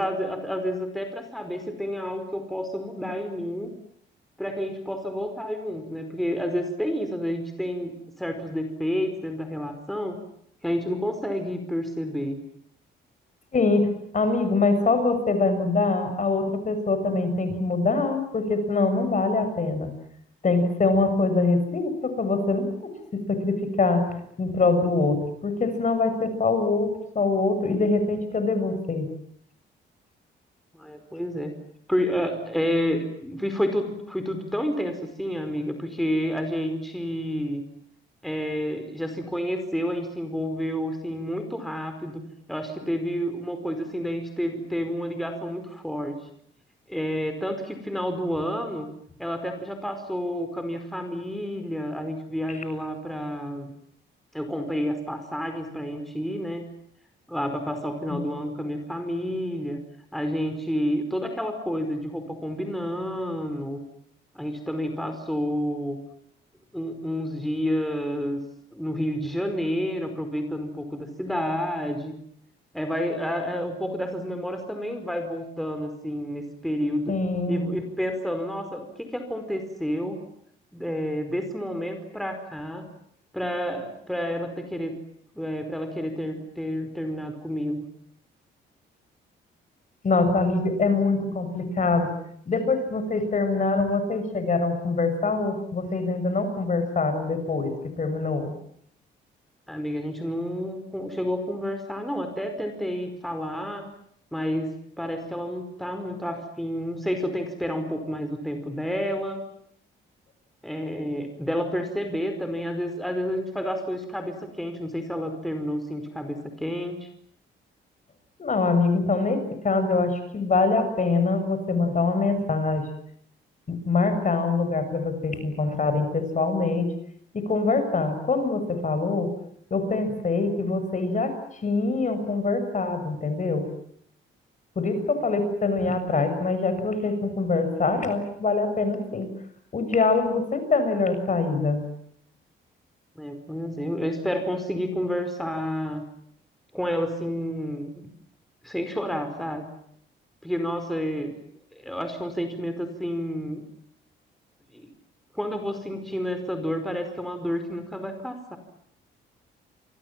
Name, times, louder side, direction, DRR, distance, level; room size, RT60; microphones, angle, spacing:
voice 1, 0.0-3.7 4.4-10.2 10.6-12.4 30.8-31.6 31.9-37.6 38.2-42.2 42.5-46.1 46.9-48.9 49.2-53.7 54.3-56.7 57.3-59.8 60.1-63.8 64.3-66.0 66.7-68.4 68.7-72.1 72.7-77.2 77.5-80.2 80.7-82.9 83.3-85.0 85.3-87.8 99.7-103.9 104.3-109.4 110.6-117.1 143.1-146.0 146.7-148.1 148.6-149.7 150.4-151.3 151.7-153.6 154.7-154.9 155.3-158.6, equal, ahead, 5 dB, 4.9 m, -30 dB
voice 2, 13.5-19.9 20.4-25.2 25.4-29.1 58.1-58.2 77.1-77.7 90.0-92.1 92.5-98.5 118.4-122.8 123.7-126.9 127.3-129.3 129.7-131.3 131.6-133.6 134.8-139.3 139.7-141.8, left 3 dB, 40° left, 9 dB, 7.0 m, -24 dB
28.5 x 25.0 x 7.5 m, 0.67 s
cardioid pair, 90°, 20 cm